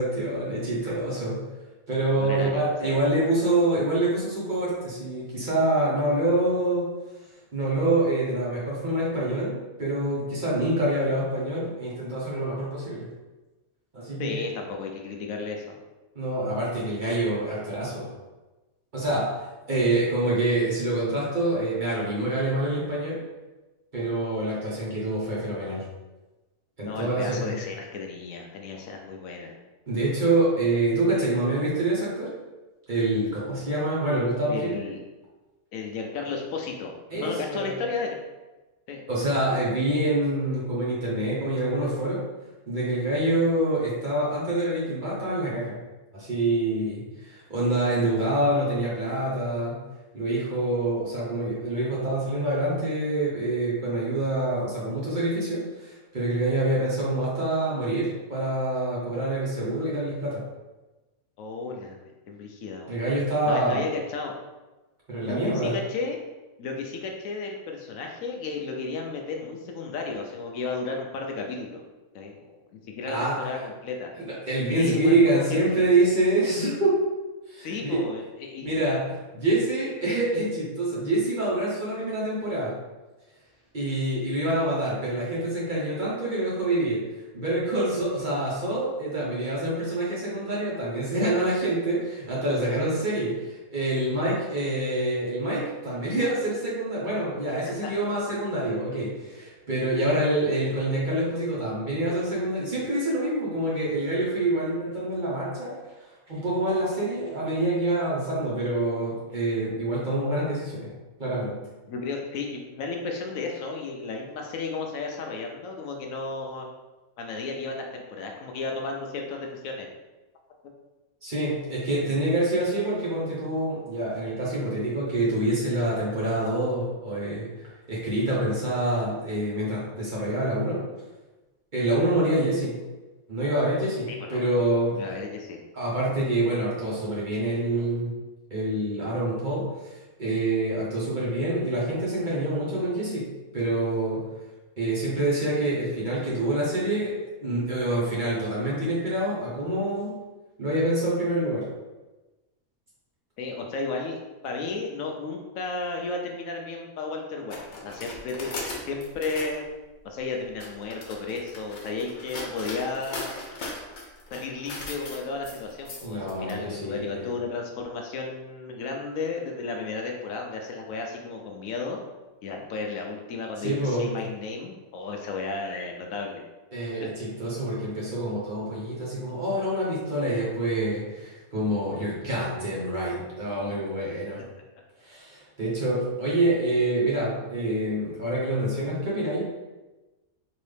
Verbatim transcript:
cuestión, es chistoso. Pero Real, igual, igual sí. le puso, igual le puso su corte, sí. Quizá no habló, no habló eh, de la mejor forma español, pero quizás nunca había hablado español e intentó hacerlo lo mejor posible. Así que, Sí, tampoco hay que criticarle eso. no, aparte que el gallo, actorazo. O sea, eh, como que si lo contrasto, eh, me da lo mismo que hable mal el español, pero la actuación que tuvo fue fenomenal. En No, el todas las pedazo de escenas. escenas que tenía, tenía escenas muy buenas. De hecho, eh, ¿tú cachai más o menos la historia de ese actor? El, ¿cómo se llama? Bueno, Gustavo Fring. El, el Giancarlo Espósito. ¿No cacho la Eso. historia de él? Sí. O sea, eh, vi en, como en internet, como en algunos foros, de que el gallo estaba, antes de Breaking Bad, estaba en la caja. Así, onda endeudado, no tenía plata. Los hijos, o sea, como que los hijos estaban saliendo adelante eh, con ayuda, o sea, con mucho sacrificio, pero que el gallo había pensado como hasta morir para cobrar el seguro y darle plata. Oh, la en Brígida, El gallo weón. No, no estaba, había cachado. pero en la Lo que sí mierda. caché, lo que sí caché del personaje, que lo querían meter muy secundario, o sea, como que iba a durar un par de capítulos. ¿Cachai? Como ni siquiera la Ah, temporada completa. no, el Vince Y weón, Gilligan como que, siempre dice eso. sí, po, y, Mira, Jesse es chistoso. Jesse va a durar solo la primera temporada y, y lo iban a matar, pero la gente se encariñó tanto que lo dejó vivir. Better Call Saul, o sea, Saul eh, también iba a ser un personaje secundario, también se ganó a la gente hasta lo sacaron serie. El Mike, eh, el Mike también iba a ser secundario. Bueno, ya, ese sí quedó más secundario, ok. Pero y ahora el, el, con el de Carlos Esposito también iba a ser secundario. Siempre dice lo mismo, como que el gallo fue igual inventando en la marcha un poco más la serie a medida que iba avanzando, pero eh, igual tomó buenas decisiones, claramente. yo creo, sí, me da la impresión de eso, y la misma serie como se va desarrollando, como que no, a medida que iban las temporadas, como que iba tomando ciertas decisiones. Sí, es que tendría que haber sido así porque ponte tú, ya en el caso hipotético, que tuviese la temporada dos o, eh, escrita o pensada eh, mientras desarrollaba la uno, en la uno moría Jesse, no iba a haber Jesse, Sí, bueno, pero a ver, que sí. aparte que, bueno, actuó súper bien el, el Aaron Paul, eh, actuó súper bien y la gente se encariñó mucho con Jesse, pero eh, siempre decía que el final que tuvo la serie, mm, eh, un final totalmente inesperado a cómo lo había pensado en primer lugar. Sí, o sea, igual, para mí, no, nunca iba a terminar bien para Walter White. O sea, siempre, siempre, o sea, iba a terminar muerto, preso, sabía que no podía salir limpio como de toda la situación. Pues al No, yo final, bueno, igual tuvo sí. una transformación grande desde la primera temporada, donde hace las weas así como con miedo, y después la última, cuando Sí, dice Say pues, My Name, oh, esa wea es notable. eh, chistoso porque empezó como todo pollito, así como, oh, no, una pistola, y después como, you're goddamn right. Oh, muy bueno. De hecho, oye, eh, mira, eh, ahora que lo mencionas, ¿qué opináis?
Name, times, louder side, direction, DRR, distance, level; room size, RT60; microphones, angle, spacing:
voice 1, 0.0-1.4 1.9-6.9 7.5-13.1 13.9-14.4 16.1-18.1 18.9-19.3 19.7-23.2 23.9-25.8 26.8-27.6 29.9-32.3 32.9-34.7 37.1-37.7 39.1-42.2 42.7-45.8 46.1-49.8 50.1-60.4 62.9-63.9 65.1-65.7 73.1-73.4 74.1-77.0 77.5-78.0 78.6-79.0 79.3-82.8 83.7-87.0 87.3-105.7 106.3-110.9 111.2-111.6 121.2-127.5 127.9-130.8 131.7-132.7 133.3-135.1 135.7-138.1 138.5-143.3 143.5-144.2 144.8-147.1 147.4-150.2 150.6-151.6 166.0-167.3 173.6-174.1 176.7-184.4 185.0-189.4, right 1 dB, 35° right, -7 dB, 1.1 m, -26 dB
voice 2, 2.2-3.0 14.2-15.6 26.8-29.5 34.5-35.0 35.7-38.2 38.9-39.0 61.4-62.0 62.3-63.0 63.5-64.3 65.2-66.2 66.6-71.8 72.1-72.6 72.9-74.1 74.7-75.4 77.6-78.7 97.8-97.9 111.9-116.7 117.2-119.9 134.1-134.5 134.9-135.6 153.4-154.2 154.4-158.5 158.9-159.6 160.0-163.3 164.3-172.0 172.4-176.4 177.0-177.1, left 4 dB, 75° left, 2 dB, 1.0 m, -33 dB
sound 1, 157.5-159.6 160.3-166.5, left 2 dB, 50° left, 0.6 m, -38 dB
4.0 x 2.7 x 3.3 m, 1.1 s
omnidirectional pair, 1.5 m